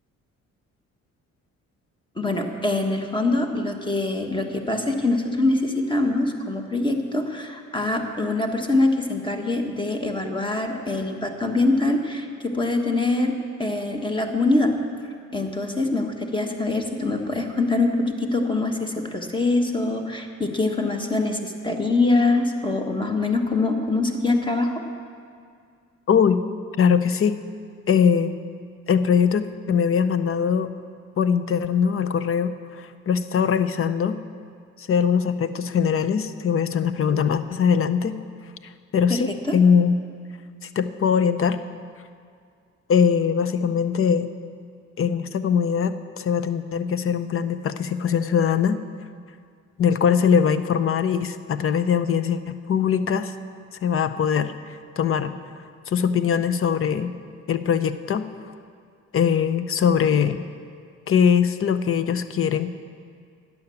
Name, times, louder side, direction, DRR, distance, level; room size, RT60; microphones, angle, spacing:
voice 1, 2.1-13.3 13.6-14.7 15.3-24.7 39.1-39.5, left 2 dB, 15° left, 4 dB, 1.4 m, -24 dB
voice 2, 26.1-26.4 26.8-27.4 27.9-28.3 28.9-30.7 31.2-34.2 34.8-38.2 38.9-40.0 40.8-41.6 42.9-44.3 45.0-48.8 49.8-53.3 53.8-54.5 55.0-55.3 55.9-57.1 57.5-58.3 59.1-60.4 61.1-62.7, left 7 dB, 45° left, 12 dB, 0.7 m, -21 dB
11.5 x 9.6 x 7.1 m, 2.2 s
cardioid pair, 90°, 30 cm